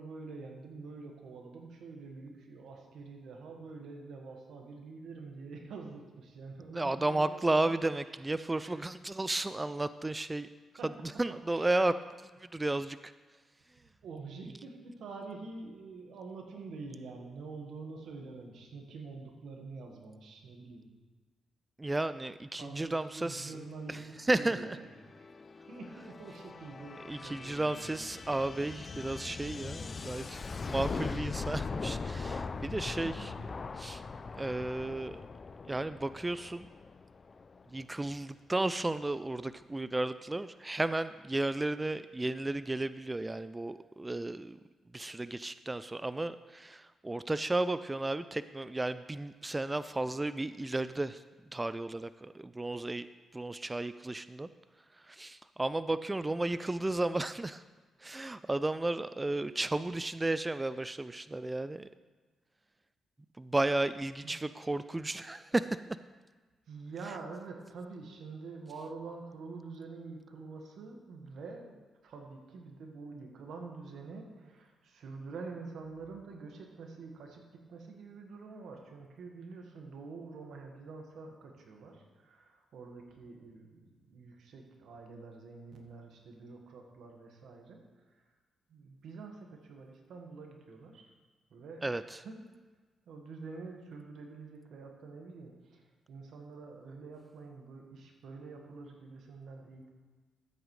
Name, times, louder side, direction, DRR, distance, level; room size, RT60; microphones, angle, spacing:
voice 1, 0.0-7.7 8.0-8.3 8.6-9.1 10.8-10.9 11.5-11.8 14.0-20.9 22.6-24.9 25.2-25.3 25.7-28.1 33.0-33.5 64.2-64.3 66.7-71.7 72.0-88.3 88.7-91.1 91.5-92.5 93.0-99.9, right 4 dB, 75° right, 2 dB, 1.6 m, -47 dB
voice 2, 6.7-10.5 11.2-13.1 21.8-23.5 23.9-24.0 24.3-24.8 27.1-33.1 33.8-34.0 34.4-35.2 35.7-36.7 37.7-44.6 44.9-51.2 51.5-53.1 53.3-54.5 55.0-57.6 58.0-61.9 63.4-66.0 91.8-92.0, right 2 dB, 20° right, 13 dB, 0.3 m, -33 dB
sound 1, 24.4-37.8, left 4 dB, 40° left, 0.5 m, -41 dB
13.5 x 8.0 x 3.3 m, 1.3 s
cardioid pair, 65°, 0 cm